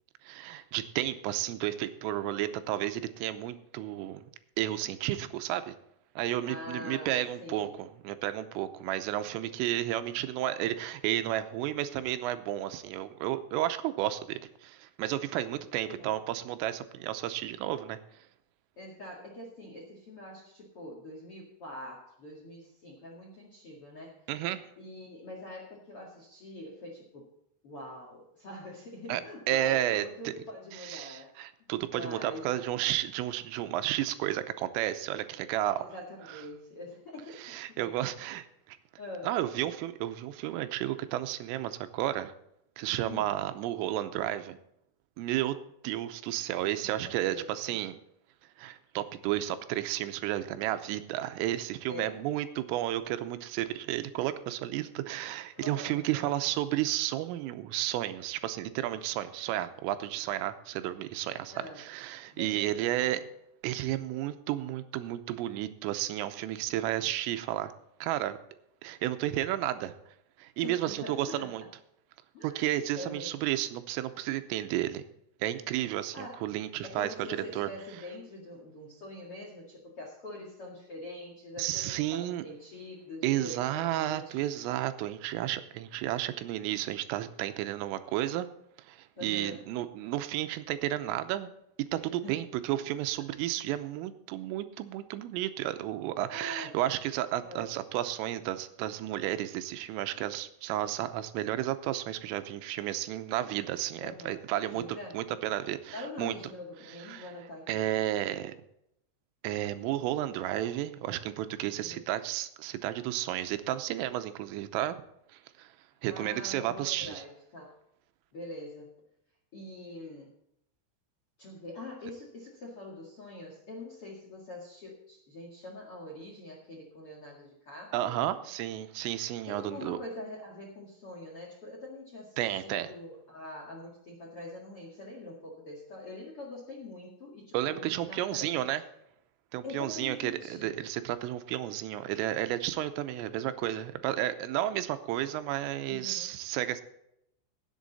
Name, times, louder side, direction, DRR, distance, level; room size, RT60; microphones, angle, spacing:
voice 1, 0.2-4.3 4.6-5.7 6.2-18.0 24.3-24.7 29.1-29.2 29.5-30.3 30.7-35.9 36.3-36.4 37.4-38.8 39.2-42.3 42.8-44.6 45.2-45.6 45.8-48.0 48.6-63.2 63.6-67.7 68.0-68.4 68.8-70.0 70.4-71.6 72.4-75.1 75.4-77.1 77.5-77.7 81.6-82.5 83.2-88.5 88.9-91.5 91.9-104.8 105.1-106.4 107.1-107.3 107.7-108.5 109.4-115.0 115.3-115.7 116.0-117.2 127.9-130.0 132.4-132.9 137.5-138.8 139.5-146.8, right 13 dB, 85° right, 10 dB, 3.4 m, -32 dB
voice 2, 6.5-7.8 15.6-15.7 16.0-16.2 18.8-24.2 24.8-27.3 27.6-31.3 31.6-32.6 35.7-38.0 39.0-39.3 43.0-43.3 46.8-47.8 51.9-52.2 55.5-56.2 61.5-61.8 62.3-63.3 70.6-71.5 72.3-72.7 72.9-73.3 76.1-76.4 76.8-84.3 89.2-89.6 92.0-92.5 96.3-96.8 97.4-97.6 104.0-104.4 104.7-105.2 105.9-107.8 111.7-112.0 116.1-117.7 118.3-118.9 119.5-120.3 121.4-128.2 129.5-138.7 139.6-140.7 145.9-146.4, left 1 dB, 50° left, -1 dB, 1.7 m, -44 dB
17.0 x 8.2 x 4.1 m, 0.77 s
omnidirectional pair, 5.7 m